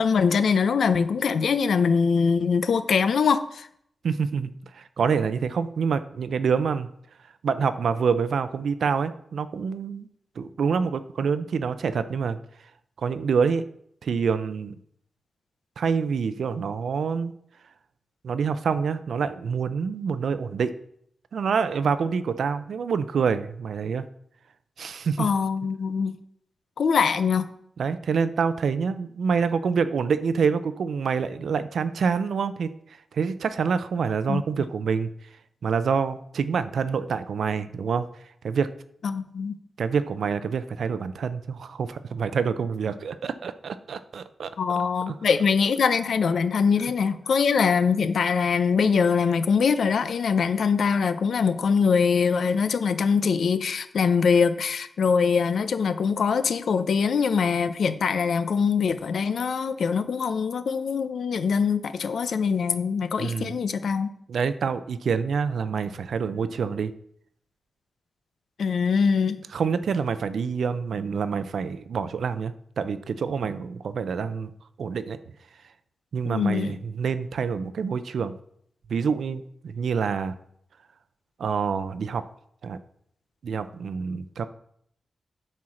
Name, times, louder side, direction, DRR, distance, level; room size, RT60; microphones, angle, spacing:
voice 1, 0.0-3.7 25.2-26.1 26.8-27.5 34.3-34.4 39.0-39.6 44.6-64.1 68.6-69.4 76.2-76.7, left 6 dB, 75° left, 12 dB, 0.7 m, -23 dB
voice 2, 4.0-6.9 7.4-10.1 10.4-12.4 13.0-13.6 14.0-14.8 15.8-17.3 18.2-20.7 21.3-24.0 24.8-25.3 27.8-32.7 33.1-35.1 35.6-38.0 38.4-38.7 39.8-44.5 45.1-45.2 63.2-63.6 64.3-66.9 69.5-74.5 74.8-75.2 76.1-78.4 78.9-80.3 81.4-82.2 82.6-82.8 83.4-84.4, right 6 dB, 75° right, 13 dB, 0.6 m, -26 dB
9.5 x 4.5 x 6.4 m, 0.69 s
wide cardioid pair, 135°, 0 cm